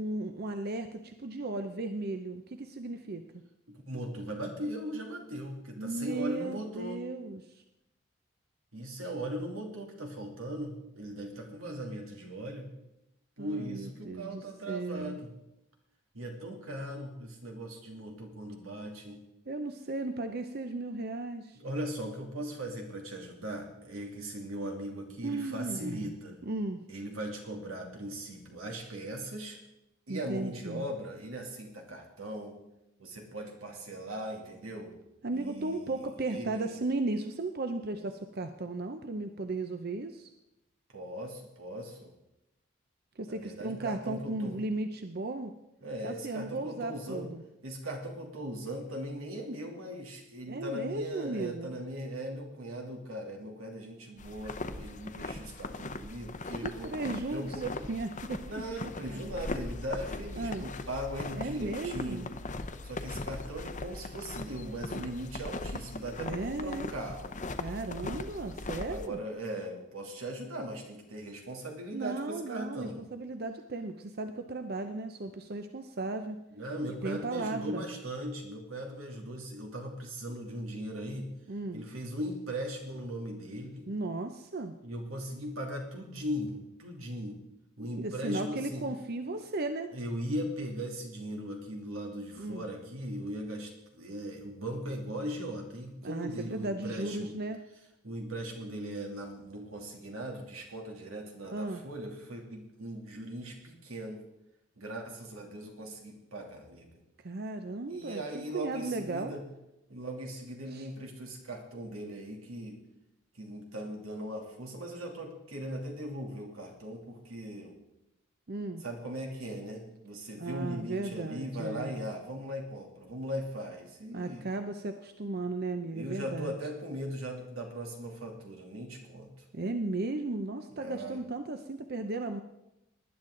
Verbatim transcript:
um, um alerta tipo de óleo vermelho. O que que isso significa? O motor vai bater ou já bateu, porque tá sem óleo no motor. Meu Deus. Isso é óleo no motor que tá faltando. Ele deve estar com vazamento de óleo. Por Ai, isso que o carro tá travado. E é tão caro esse negócio de motor quando bate. Eu não sei, eu não paguei seis mil reais. Olha só, o que eu posso fazer para te ajudar é que esse meu amigo aqui, ele hum. facilita. Hum. Ele vai te cobrar, a princípio, as peças e Entendi. a mão de obra. Ele aceita cartão, você pode parcelar, entendeu? Amigo, eu tô um pouco apertada assim no início. Você não pode me prestar seu cartão, não, para mim poder resolver isso? Posso, posso. Porque eu sei que você tem um cartão com um limite bom. É, assim, eu vou usar tudo. Esse cartão que eu tô usando também nem é meu, mas ele é tá, na minha, é, tá na minha. É meu cunhado, cara. É meu cunhado, é gente boa. Ele me deixou esse cartão comigo. Prejuízo que você tinha. Não, não prejuízo nada. Ele dá, ele ah, paga ele direitinho. Só que esse cartão é como se fosse meu, mas o limite é altíssimo. Dá até pra comprar um carro. Caramba, sério? Agora, é, eu posso te ajudar, mas tem que ter responsabilidade não, com esse cartão. Não, responsabilidade tem. Você sabe que eu trabalho, né? Sou uma pessoa responsável. Não, meu cunhado me ajudou bastante. Meu cunhado me ajudou. Eu tava precisando de um dinheiro aí. Hum. Ele fez um empréstimo no nome dele. Nossa! E eu consegui pagar tudinho, tudinho. O empréstimo, é sinal que ele assim, confia em você, né? Eu ia pegar esse dinheiro aqui do lado de fora, hum. aqui, eu ia gastar. É, o banco é igual a agiota, hein? Ah, isso é verdade, os juros, né? O empréstimo dele é na, no consignado, desconta direto na, ah. na folha, foi um juros pequeno. Graças a Deus eu consegui pagar, amiga. Caramba, e aí, que logo em legal. Seguida, logo em seguida ele me emprestou esse cartão dele aí que, que tá me dando uma força, mas eu já tô querendo até devolver o cartão porque hum. sabe como é que é, né? Você vê ah, o limite verdade, ali, vai é. lá e ah, vamos lá e compra, vamos lá e faz. E, acaba se acostumando, né, amiga? Eu verdade. já tô até com medo já da próxima fatura, nem te conto. É mesmo? Nossa, tá ah. gastando tanto assim, tá perdendo a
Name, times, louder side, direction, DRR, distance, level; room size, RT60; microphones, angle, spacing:
voice 1, 0.0-3.4 5.8-7.6 13.4-15.2 19.5-21.6 25.2-26.1 26.4-26.8 30.1-30.9 35.2-40.3 43.2-45.5 46.0-47.4 50.5-51.7 56.6-58.4 59.1-59.2 60.4-60.7 61.3-62.3 66.2-66.9 67.6-69.2 71.9-76.4 77.0-77.9 81.5-81.8 83.9-84.7 87.9-89.9 92.4-92.6 96.0-97.6 101.4-101.8 107.2-108.2 108.5-109.4 110.7-110.9 118.5-118.8 120.4-121.9 124.1-126.6 129.5-132.4, right 2 dB, 50° right, 7 dB, 0.7 m, -35 dB
voice 2, 3.7-7.0 8.7-12.7 13.4-15.3 16.1-19.2 21.6-26.4 26.9-29.6 30.1-32.6 33.0-34.9 35.3-36.0 36.3-36.8 40.9-42.1 43.3-44.5 45.8-47.3 47.6-56.9 57.3-57.6 58.5-62.3 62.8-67.3 68.9-73.0 76.5-81.3 81.7-83.9 84.8-87.4 87.8-88.8 89.3-89.4 89.9-97.3 98.0-104.2 104.8-107.0 107.9-109.4 109.9-112.8 113.4-117.7 118.8-124.5 125.9-129.3 130.7-131.2, right 1 dB, 90° right, 1 dB, 2.8 m, -39 dB
sound 1, 54.2-69.1, left 2 dB, 35° left, 0.7 m, -39 dB
19.0 x 11.0 x 3.9 m, 0.88 s
head